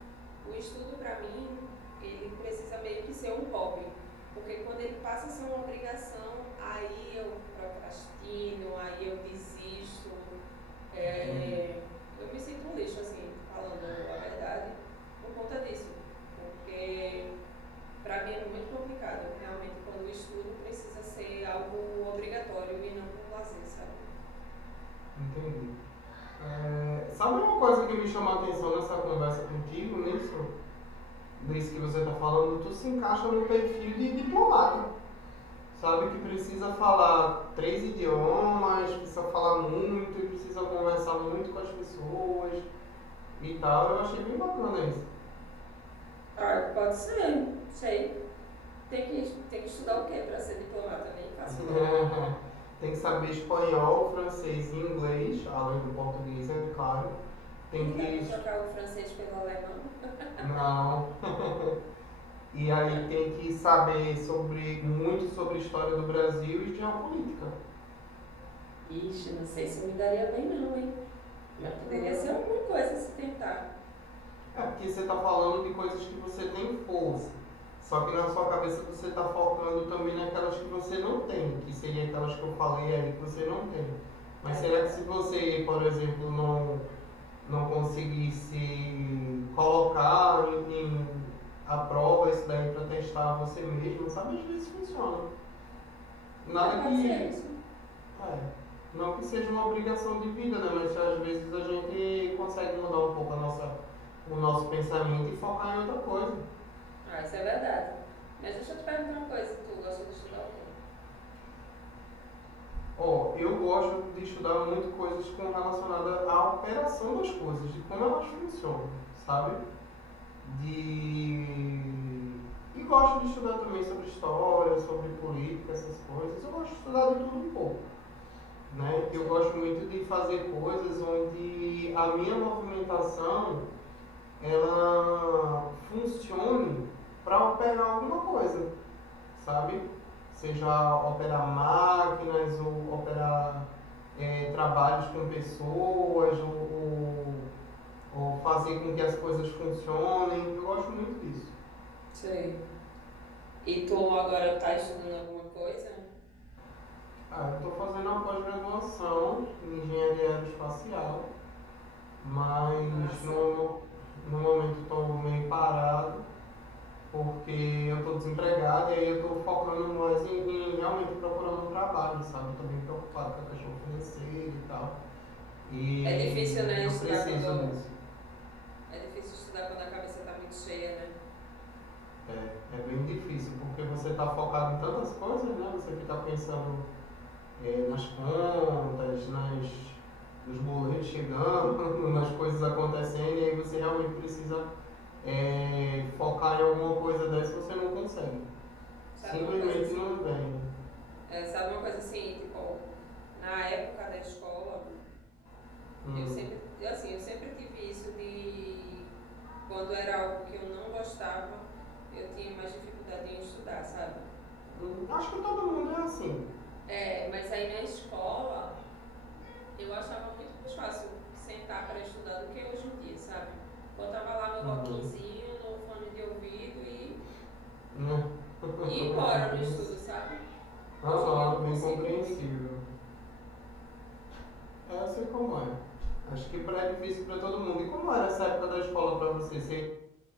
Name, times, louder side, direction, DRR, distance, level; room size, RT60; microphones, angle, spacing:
voice 1, 0.4-3.9 4.3-10.3 10.9-14.8 15.2-16.0 16.4-17.3 18.0-24.1 26.1-26.6 46.4-48.1 48.9-51.9 57.8-60.6 62.9-63.0 68.8-70.9 71.6-73.7 84.4-85.0 96.6-97.6 107.0-108.0 108.4-110.7 129.2-129.4 152.1-152.6 153.6-156.1 162.7-163.4 166.5-167.2 170.6-170.8 173.1-173.2 173.7-177.8 178.9-181.2 199.2-200.1 200.8-204.9 206.1-209.1 209.4-211.8 212.1-214.4 214.6-214.8 216.6-218.8 219.8-223.6 223.9-227.2 228.8-232.6, right 2 dB, 80° right, 0 dB, 0.7 m, -37 dB
voice 2, 26.4-30.4 31.4-32.6 32.8-34.7 35.8-37.3 37.6-38.9 39.3-40.3 40.6-41.4 42.0-42.5 43.4-44.9 51.6-52.3 52.8-57.1 57.7-58.2 60.4-61.0 61.2-61.7 62.5-65.5 65.7-67.2 71.9-72.2 74.6-75.9 76.4-77.1 77.9-78.6 79.2-81.5 81.8-82.3 82.6-83.1 83.4-83.9 84.4-86.8 87.5-91.1 91.7-93.3 93.6-94.6 94.9-95.2 96.5-97.2 98.2-98.4 98.9-103.7 104.3-106.3 113.0-115.1 115.4-118.8 119.3-119.5 120.6-122.2 122.9-123.9 124.2-124.8 125.2-125.5 126.1-126.2 126.5-127.7 128.7-133.6 134.4-135.6 135.9-136.8 137.3-138.5 139.5-139.8 140.4-143.6 144.2-147.4 148.1-151.1 157.3-157.5 157.8-159.4 159.7-161.2 162.3-163.7 164.3-166.0 167.1-172.4 172.7-172.8 173.1-173.3 173.9-174.0 174.3-174.4 174.7-174.9 175.7-177.7 182.3-182.4 182.9-183.4 183.8-184.9 185.2-185.7 186.3-186.8 187.6-189.6 190.6-194.1 194.4-194.6 195.2-197.4 197.7-198.3 199.3-200.5 206.1-206.3 214.8-216.4 224.6-224.9 228.0-228.2 228.8-229.7 231.0-232.7 234.9-235.1 235.3-235.7 236.7-239.8, left 2 dB, 45° left, 0 dB, 0.6 m, -30 dB
2.2 x 2.1 x 3.3 m, 0.77 s
cardioid pair, 165°, 15 cm